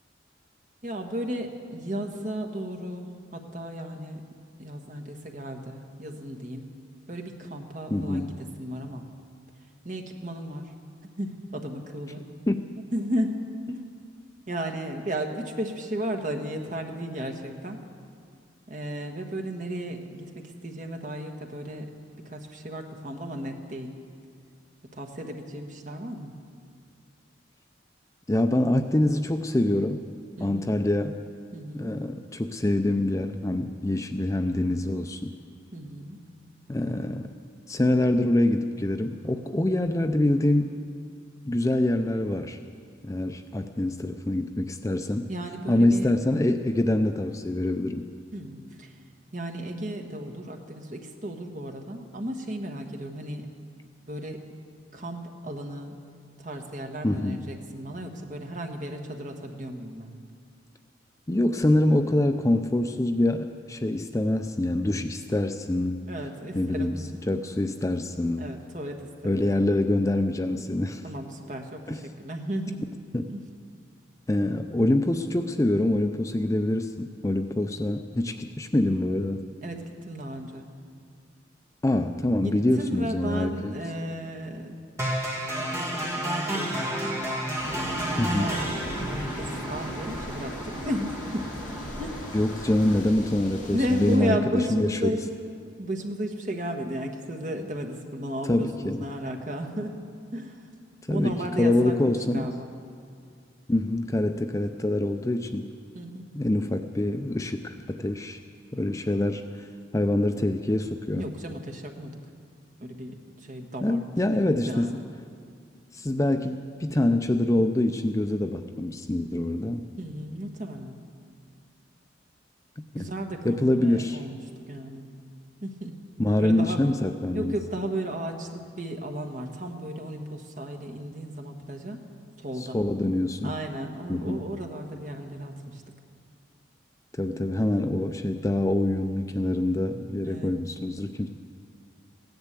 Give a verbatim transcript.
Ya böyle yaza doğru, hatta yani yaz neredeyse geldi. Yazın diyeyim. Böyle bir kampa Hı hı. falan gidesim var ama ne ekipmanım var adam akıllı. Yani ya üç beş bir şey var da hani yeterli değil gerçekten. Ee, ve böyle nereye gitmek isteyeceğime dair de böyle birkaç bir şey var kafamda ama net değil. Böyle tavsiye edebileceğim bir şeyler var mı? Ya ben Akdeniz'i çok seviyorum. Hı hı. Antalya Hı e, hı. çok sevdiğim bir yer. Hem yeşili hem denizi olsun. Hı hı. E, Senelerdir oraya gidip gelirim. O, o yerlerde bildiğim güzel yerler var. Eğer Akdeniz tarafına gitmek istersen. Yani Ama böyle bir istersen E- Ege'den de tavsiye verebilirim. hı. Yani Ege de olur, Akdeniz, ikisi de olur bu arada. Ama şey merak ediyorum hani böyle kamp alanı tarzı yerler Hı mi hı. önereceksin bana yoksa böyle herhangi bir yere çadır atabiliyor muyum ben? Yok, sanırım o kadar konforsuz bir şey istemezsin. Yani duş istersin. Evet, Ne bileyim, isterim. sıcak su istersin. Evet, tuvalet Öyle isterim. yerlere göndermeyeceğim seni. Tamam, süper, çok teşekkürler. Ee, Olimpos'u çok seviyorum. Olimpos'a gidebilirsin. Olimpos'a hiç gitmiş miydin bu arada? Evet, gittim daha önce. Aa, tamam, biliyorsun Gittim o ve zaman, ben harika. eee, Hı hı. ıslandım, şaka yaptım. Yok canım, neden utanarak olsun. Ne Benim ya, arkadaşım başımıza yaşıyor. başımıza hiçbir şey gelmedi yani kimse de demedi siz buradan Tabii ki. almıyorsunuz ne alaka. Ama Tabii ki normalde kalabalık yasakmış olsun. galiba. Hı hı. Karette karetteler olduğu için Hı hı. en ufak bir ışık, ateş, öyle şeyler hayvanları tehlikeye sokuyor. Yok canım, ateş yakmadık. Öyle bir şey Ha, damar ya evet, işte yani. siz belki bir tane çadır olduğu için göze de batmamışsınızdır orada. Hı hı, muhtemelen. Güzel de kamp ve Yapılabilir. olmuştuk yani. Böyle Mağaranın içine mi daha yok yok saklandınız? daha böyle ağaçlık bir alan var. Tam böyle Olimpos sahile indiğin zaman plaja solda. Sola dönüyorsun. Aynen Hı o, hı. o oralarda bir yerlere atmıştık. Tabii tabii, hemen o şey dağ oyunun kenarında bir yere Evet. koymuşsunuzdur ki.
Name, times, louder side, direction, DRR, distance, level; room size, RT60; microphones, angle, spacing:
voice 1, 0.8-4.2 4.6-6.7 7.1-9.1 9.8-10.7 11.2-12.2 12.9-13.8 14.5-17.8 18.7-21.9 22.2-23.9 24.9-26.3 30.4-30.7 31.5-32.0 35.7-36.2 45.3-46.1 48.3-48.9 49.3-53.5 54.0-54.4 54.9-55.9 56.4-60.2 66.1-67.2 68.4-69.5 71.0-72.9 73.3-73.4 79.6-80.7 82.4-84.7 85.3-87.1 87.7-88.1 88.4-91.4 92.0-92.1 93.7-95.2 95.8-100.0 100.3-100.6 101.1-102.7 105.9-106.3 111.2-112.2 112.8-113.2 113.4-114.9 120.0-120.9 122.9-124.4 124.7-125.1 125.6-126.0 126.4-126.8 127.3-132.0 132.4-132.8 133.4-135.8 140.2-140.6, equal, 40° right, 3 dB, 1.4 m, -34 dB
voice 2, 7.9-8.3 12.5-12.7 28.3-30.0 30.4-31.2 31.7-35.3 36.7-37.3 37.7-40.7 41.5-42.6 43.0-45.3 45.7-48.1 57.0-57.4 61.3-66.0 66.5-67.0 67.3-68.5 69.2-71.0 71.9-72.0 73.1-73.3 74.3-79.4 81.8-83.8 88.2-88.5 92.3-95.1 98.5-99.1 101.1-102.5 103.7-105.7 106.3-108.4 108.7-109.5 109.9-111.3 113.8-115.0 115.9-119.9 122.8-123.1 123.4-124.2 126.2-127.6 132.6-133.5 134.1-134.5 137.2-141.3, left 1 dB, 15° left, 7 dB, 0.4 m, -25 dB
sound 1, 85.0-93.0, right 1 dB, 15° right, 1.8 m, -32 dB
sound 2, 87.6-94.2, equal, 40° left, 2.6 m, -38 dB
16.0 x 10.5 x 8.3 m, 2.2 s
head